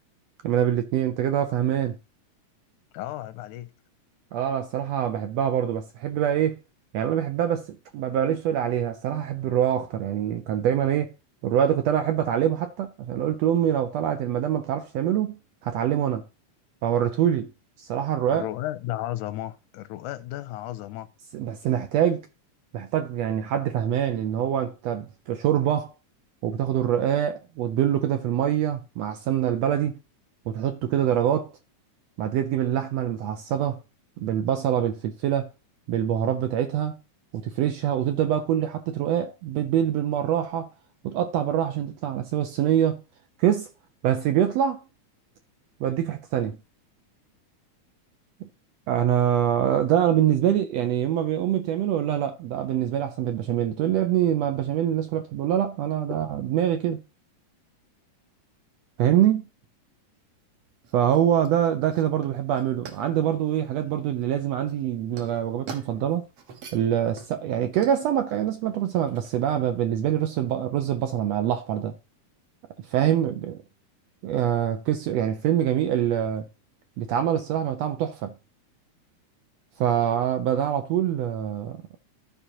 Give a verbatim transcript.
تعملها بالاتنين انت كده فهمان. اه عيب عليك. اه الصراحة بحبها برضو، بس بحب بقى ايه، يعني انا بحبها بس ما بقاليش تقول عليها الصراحة. احب الرواية اكتر، يعني كان دايما ايه الرواية دي كنت انا بحب اتعلمه، حتى عشان قلت لامي لو طلعت المدام ما بتعرفش تعمله هتعلمه انا، فوريتهولي الصراحة الرواية. الرقاق ده عظمة، الرقاق ده عظمة. بس بس محتاج، محتاج يعني حد فهمان ان هو انت في شوربة، وبتاخد الرقاق وتبله كده في المية مع السمنة البلدي، وتحطه كده درجات، بعد كده تجيب اللحمة المتعصجة بالبصلة بالفلفلة بالبهارات بتاعتها، وتفرشها، وتبدأ بقى كل حتة رقاق بتبل بالراحة، وتقطع بالراحة عشان تطلع على سوا الصينية كس، بس بيطلع بديك في حتة تانية. انا ده انا بالنسبه لي يعني يوم ما بي- امي بتعمله ولا لا لا، ده بالنسبه لي احسن من البشاميل. تقول لي يا ابني ما البشاميل الناس كلها بتحبه، لا لا انا ده دماغي كده، فاهمني؟ فهو ده ده كده برضو بحب اعمله. عندي برضو ايه حاجات برضو اللي لازم عندي من وجباتي المفضله، ال- الس... يعني كده كده السمك، يعني الناس كلها بتاكل سمك، بس بقى ب- بالنسبه لي الرز الب... الرز البصله مع الاحمر ده، فاهم؟ ب- آه كس... يعني فيلم جميل ال- بيتعمل الصراحه بيبقى طعمه تحفه. فبدا على طول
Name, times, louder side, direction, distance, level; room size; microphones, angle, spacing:
voice 1, 0.4-2.0 4.3-6.6 6.9-11.1 11.4-15.4 15.6-16.2 16.8-17.5 17.8-18.5 21.3-22.2 22.7-25.9 26.4-30.0 30.5-31.5 32.2-33.8 34.2-35.5 35.9-37.0 37.4-40.7 41.0-43.0 43.4-43.7 44.0-44.8 45.8-46.6 48.4-48.5 48.9-57.0 59.0-59.5 60.9-66.2 66.7-72.0 72.9-73.6 74.2-76.5 77.0-78.3 79.8-81.8, right 10 dB, 80° right, 1.5 m, -24 dB
voice 2, 2.9-3.7 18.3-21.1 50.4-50.6, left 14 dB, 85° left, 2.1 m, -34 dB
sound 1, 60.1-69.4, right 6 dB, 60° right, 1.8 m, -46 dB
14.0 x 5.1 x 2.9 m
omnidirectional pair, 3.5 m